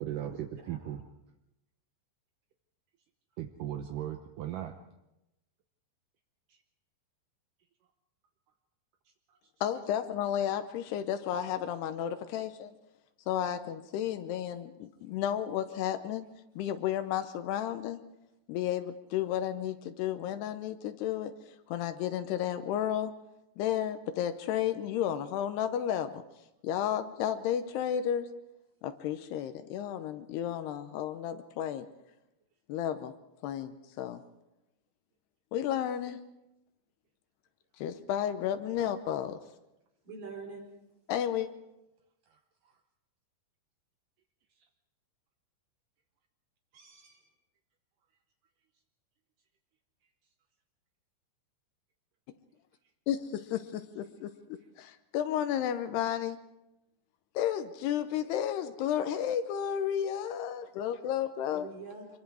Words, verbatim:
put it out there to people. Take for what it's worth or not. Oh, definitely. I appreciate it. That's why I have it on my notifications, so I can see and then know what's happening, be aware of my surroundings, be able to do what I need to do when I need to do it. When I get into that world there, but that trading, you on a whole nother level. Y'all, y'all day traders, appreciate it. You're on a, you're on a whole nother plane, level plane. So we learning just by rubbing elbows. We learning, ain't we? Good morning, everybody. There's Juby. There's Gloria. Hey, Gloria. Glow, glow, glow. Gloria.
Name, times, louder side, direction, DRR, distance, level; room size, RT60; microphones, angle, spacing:
voice 1, 0.0-1.0 3.4-4.7 6.5-6.6 9.3-9.4, right 11 dB, 80° right, 5 dB, 1.9 m, -37 dB
voice 2, 0.7-1.0 40.0-40.7 46.7-47.2 61.5-62.1, right 4 dB, 50° right, -1 dB, 6.3 m, -45 dB
voice 3, 9.6-12.7 13.3-16.3 16.6-18.0 18.5-21.3 21.7-23.1 23.6-26.2 26.6-28.3 28.8-31.9 32.7-33.2 33.4-34.2 35.5-36.2 37.8-39.4 41.1-41.5 53.1-54.3 54.8-56.4 57.3-61.7, left 10 dB, 75° left, 10 dB, 2.7 m, -32 dB
26.0 x 22.5 x 4.8 m, 0.91 s
omnidirectional pair, 5.0 m